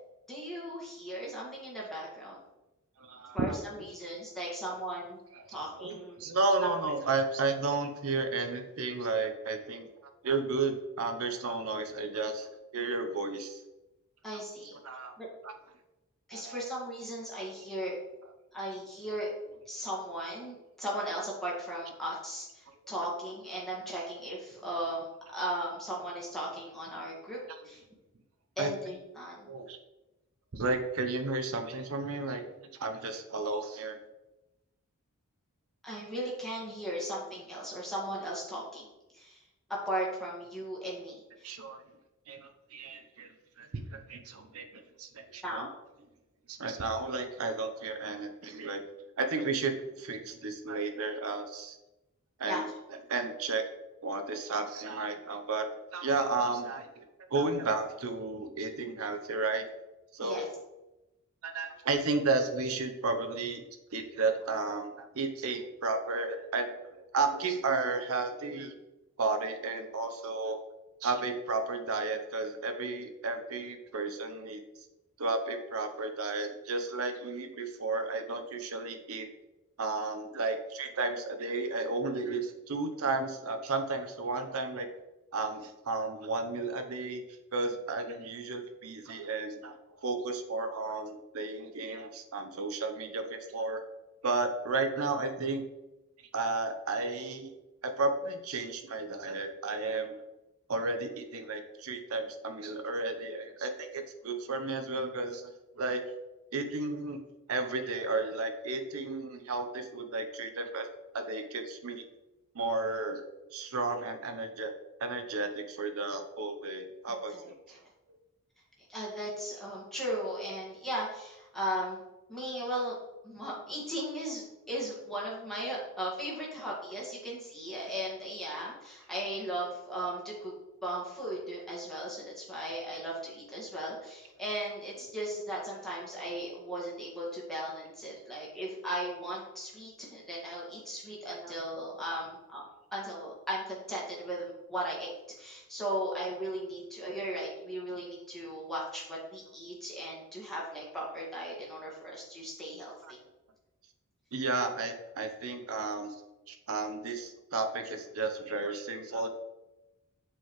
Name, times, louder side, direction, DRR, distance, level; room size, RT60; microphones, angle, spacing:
voice 1, 0.3-2.4 3.3-3.5 3.8-5.2 5.5-6.2 14.2-14.8 15.2-15.3 16.3-18.0 18.5-19.3 19.7-25.1 25.3-27.4 27.6-27.8 28.6-29.5 35.8-38.9 39.1-39.4 39.9-41.5 45.4-45.7 52.4-52.6 60.2-60.5 117.3-117.8 118.9-122.0 122.3-123.0 123.2-130.5 130.8-142.6 142.9-145.1 145.4-153.2, right 1 dB, ahead, -6 dB, 1.9 m, -37 dB
voice 2, 3.0-3.6 5.3-9.8 10.2-13.6 14.8-15.2 15.4-15.5 16.3-16.6 28.6-28.7 29.5-29.8 30.5-32.4 32.8-34.0 41.4-41.8 42.3-45.7 46.5-48.8 49.2-51.8 52.4-52.7 53.1-53.6 54.0-55.7 55.9-57.0 57.3-59.7 60.1-60.4 61.4-63.6 63.9-68.7 69.2-70.6 71.0-74.6 75.2-79.3 79.8-84.9 85.3-87.2 87.5-89.8 90.0-93.8 94.2-95.6 96.3-97.5 97.8-100.2 100.7-105.5 105.8-106.0 106.5-107.2 107.5-110.9 111.1-112.0 112.5-113.2 113.5-114.7 115.0-117.5 141.4-141.5 153.0-153.1 154.3-156.2 156.5-159.3, right 3 dB, 70° right, 7 dB, 0.8 m, -33 dB
7.6 x 4.7 x 3.1 m, 0.99 s
head